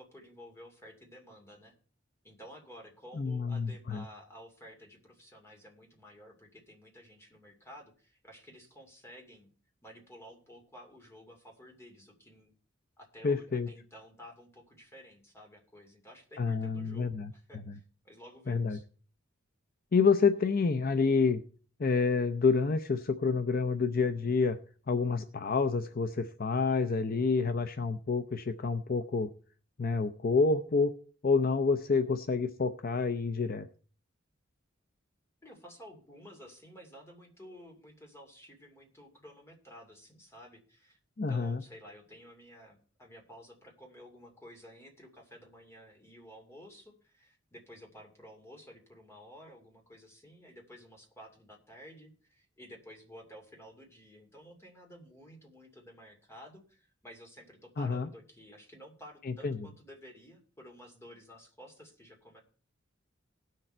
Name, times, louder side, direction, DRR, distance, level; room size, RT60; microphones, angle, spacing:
voice 1, 0.0-1.7 2.2-9.5 9.8-12.5 13.0-18.8 35.4-41.0 41.3-62.4, equal, 15° left, 2 dB, 2.4 m, -53 dB
voice 2, 3.2-4.0 13.2-13.7 16.4-17.3 18.5-18.8 19.9-21.4 21.8-24.6 24.9-29.3 29.8-30.9 31.2-33.7 41.2-41.6 57.8-58.1 59.3-59.6, left 4 dB, 50° left, 10 dB, 0.5 m, -28 dB
18.0 x 6.6 x 4.3 m, 0.42 s
head